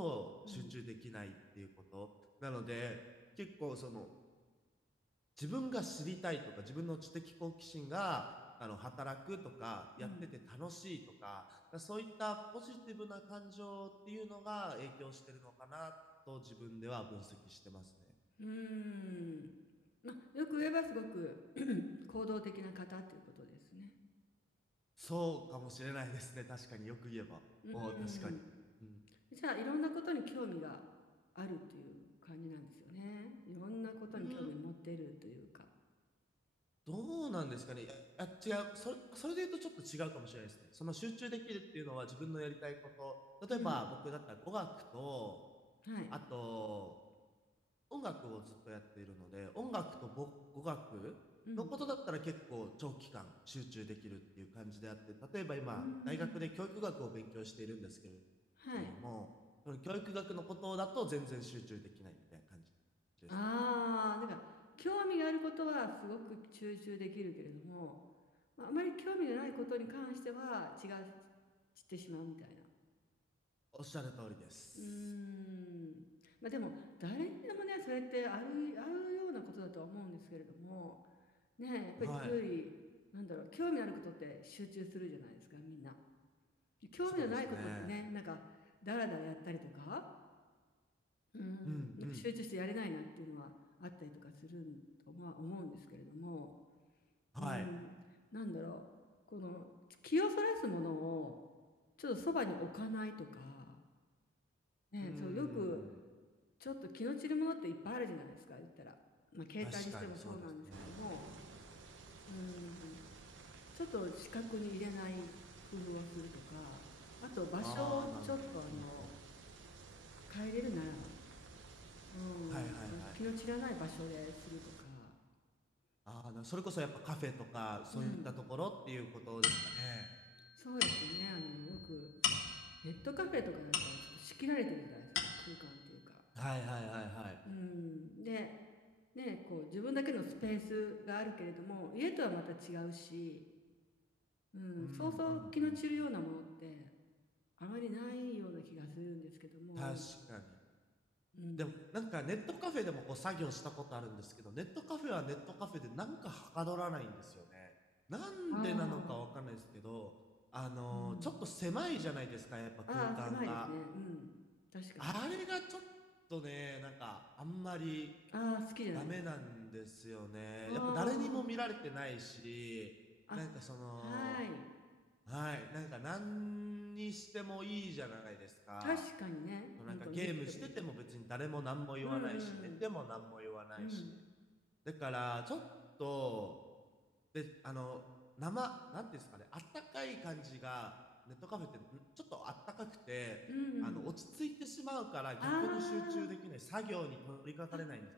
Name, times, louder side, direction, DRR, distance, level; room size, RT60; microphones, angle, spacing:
voice 1, 0.0-2.1 2.4-3.0 3.4-4.1 5.4-8.2 8.6-15.9 16.3-18.1 25.0-27.4 27.7-28.4 28.8-29.0 34.1-34.5 36.9-43.1 43.4-44.7 44.9-45.4 46.1-47.0 47.9-51.2 51.6-58.2 58.7-59.3 59.7-62.6 63.2-63.3 73.7-75.1 82.0-82.3 87.2-87.9 91.6-92.2 97.3-97.7 105.0-105.9 109.6-110.4 110.6-110.9 117.6-119.1 122.5-123.2 126.1-130.1 136.3-137.4 144.8-145.8 149.7-150.6 151.6-157.7 158.1-160.1 160.5-163.7 165.0-165.8 166.3-168.1 168.9-172.9 173.3-174.4 175.3-179.1 179.8-182.5 182.8-184.2 184.9-185.6 186.0-186.6 187.3-188.0 188.4-190.9 191.3-193.4 193.8-198.1, equal, ahead, 4 dB, 0.4 m, -45 dB
voice 2, 18.4-19.5 20.0-23.9 27.6-28.4 29.3-30.8 31.4-35.5 43.5-43.8 45.8-46.1 51.5-51.7 55.7-56.5 58.6-58.9 63.3-64.4 64.8-67.9 68.6-71.1 71.9-72.6 74.7-76.7 77.0-81.0 81.6-82.7 83.1-85.9 86.9-88.4 88.8-90.0 91.3-93.5 93.8-94.8 95.1-96.5 97.4-97.9 98.3-98.9 99.3-99.7 100.0-101.4 102.0-103.8 104.9-105.8 106.6-108.9 109.3-111.2 112.3-113.1 113.7-115.3 115.6-116.8 117.2-119.1 120.3-121.1 122.1-125.1 127.9-128.3 130.6-132.1 132.8-136.2 137.5-138.5 139.1-143.4 144.5-146.9 147.6-150.1 151.3-151.7 158.5-159.2 160.9-161.3 162.9-164.3 164.7-165.1 168.3-169.2 170.6-171.6 173.3-173.4 174.0-174.6 178.8-180.3 180.5-180.7 182.0-182.8 183.8-184.2 193.5-194.1 195.4-196.3 197.7-197.8, left 2 dB, 45° left, 8 dB, 0.6 m, -42 dB
sound 1, 110.7-124.8, right 3 dB, 75° right, 0.8 m, -55 dB
sound 2, 129.4-134.4 134.9-135.7, left 6 dB, 85° left, 1.0 m, -40 dB
11.5 x 5.4 x 6.6 m, 1.4 s
head